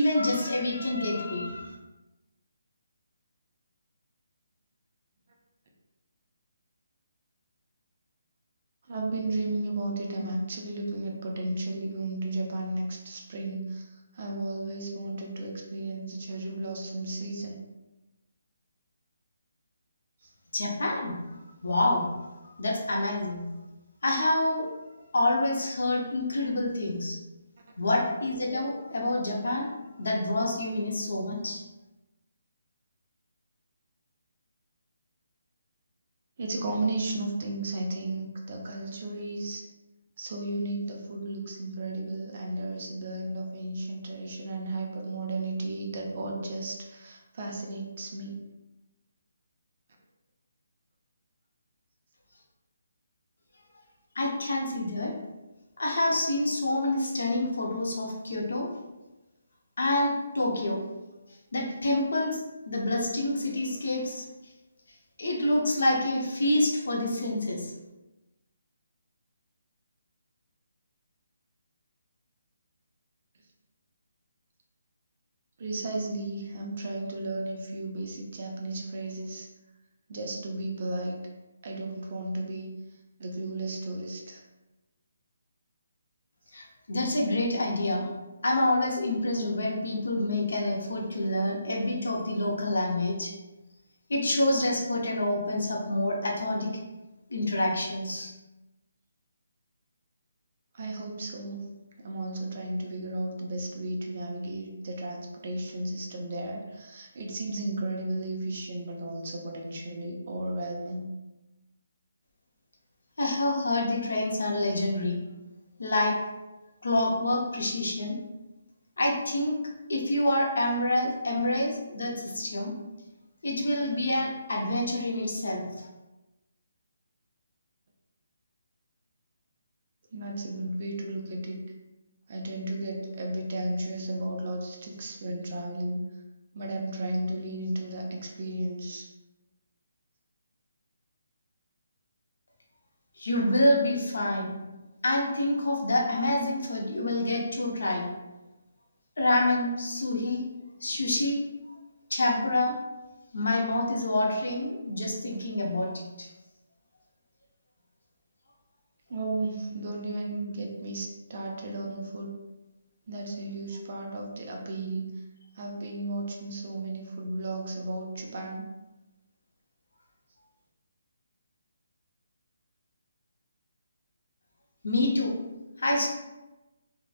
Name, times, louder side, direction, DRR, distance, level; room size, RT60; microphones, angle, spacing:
voice 1, 0.0-1.8 20.5-22.0 22.5-23.4 24.0-24.7 25.1-27.2 27.8-29.7 30.0-31.6 54.2-55.1 55.8-58.7 59.8-60.8 61.5-62.4 62.7-64.2 65.2-67.7 86.5-88.1 88.4-93.3 94.1-96.7 97.3-98.3 113.2-115.2 115.8-116.2 116.8-118.2 119.0-119.6 119.9-122.7 123.4-125.9 143.2-144.6 145.0-148.1 149.2-150.4 150.8-151.4 152.1-152.8 153.3-156.3 174.8-175.4 175.8-176.1, left 1 dB, 70° left, 0 dB, 0.6 m, -27 dB
voice 2, 8.9-17.6 20.2-20.3 36.4-39.7 40.2-48.5 75.6-79.5 80.1-81.2 81.6-82.7 83.2-84.4 100.7-111.1 130.1-131.6 132.3-136.0 136.5-139.1 159.1-162.3 163.1-165.2 165.5-168.7, right 2 dB, 30° right, 0 dB, 0.3 m, -34 dB
2.7 x 2.1 x 2.3 m, 1.0 s
hypercardioid pair, 180°, 0 cm